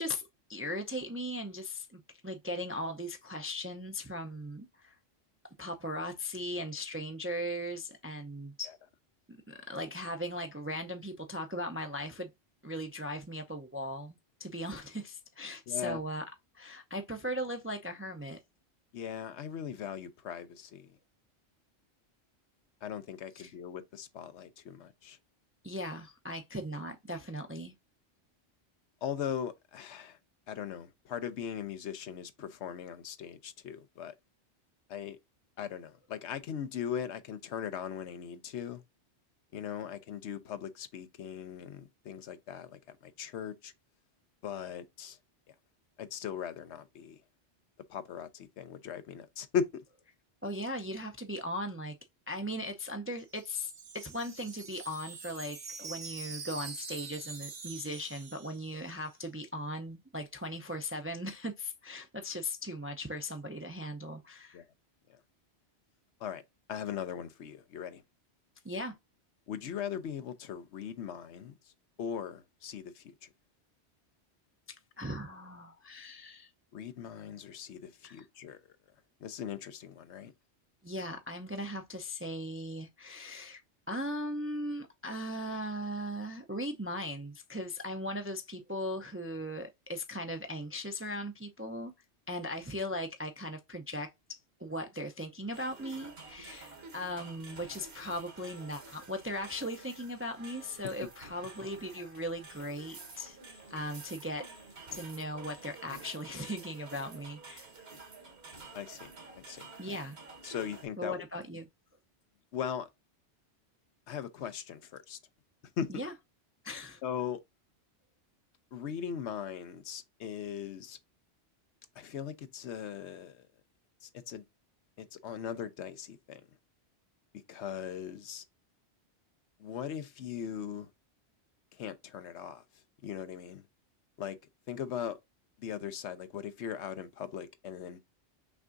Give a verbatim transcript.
just irritate me, and just like getting all these questions from paparazzi and strangers, and like having like random people talk about my life would really drive me up a wall, to be honest. Yeah. So uh, I prefer to live like a hermit. Yeah, I really value privacy. I don't think I could deal with the spotlight too much. Yeah, I could not, definitely. Although, I don't know, part of being a musician is performing on stage too, but I I don't know. Like I can do it, I can turn it on when I need to. You know, I can do public speaking and things like that, like at my church, but yeah, I'd still rather not be. The paparazzi thing would drive me nuts. Oh yeah, you'd have to be on like I mean it's under it's it's one thing to be on for like when you go on stage as a mu- musician, but when you have to be on like twenty-four seven, that's that's just too much for somebody to handle. Yeah, yeah. All right, I have another one for you. You ready? Yeah. Would you rather be able to read minds or see the future? Read minds or see the future? This is an interesting one, right? Yeah, I'm gonna have to say um uh read minds, because I'm one of those people who is kind of anxious around people, and I feel like I kind of project what they're thinking about me, um, which is probably not what they're actually thinking about me. So it would probably be really great um, to get to know what they're actually thinking about me. I see. I see. Yeah. So you think Well, that what would, about you? well, I have a question first. Yeah. So reading minds is, I feel like it's a, it's, it's a, it's another dicey thing, because what if you can't turn it off? You know what I mean? Like, think about the other side. Like, what if you're out in public and then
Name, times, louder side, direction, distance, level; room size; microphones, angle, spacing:
voice 1, 0.0-4.9 5.6-8.7 9.3-12.3 12.6-16.2 16.5-18.4 23.4-23.5 25.6-27.7 50.4-52.0 52.3-64.6 68.6-68.9 75.0-76.5 78.0-78.3 80.8-83.6 83.9-91.9 92.3-103.4 103.7-104.5 104.9-107.7 109.8-110.2 111.0-111.7 115.9-116.1 116.6-117.0, equal, 20° right, 0.3 m, -38 dB
voice 2, 15.7-16.0 18.9-21.0 22.8-25.2 29.0-30.2 30.5-34.1 34.9-35.2 35.6-38.8 39.5-43.7 44.4-45.2 45.5-45.6 46.0-47.2 47.9-49.8 64.5-64.6 65.1-65.2 66.2-66.4 66.7-68.0 69.5-71.5 72.0-73.3 76.7-78.6 79.2-80.3 108.7-109.7 110.4-111.2 112.5-112.9 114.1-115.2 115.8-115.9 117.0-117.4 118.7-121.0 122.0-123.5 124.0-124.4 125.0-126.4 127.3-128.4 129.6-130.9 131.7-132.6 133.0-133.6 134.2-134.4 134.7-135.2 135.6-138.0, left 8 dB, 80° left, 1.0 m, -39 dB
Wind chime, 53.1-59.1, right 5 dB, 80° right, 1.3 m, -45 dB
Karelian Pies Fall From The Sky, 95.5-110.9, right 3 dB, 60° right, 1.4 m, -50 dB
5.9 x 3.5 x 2.5 m
omnidirectional pair, 1.2 m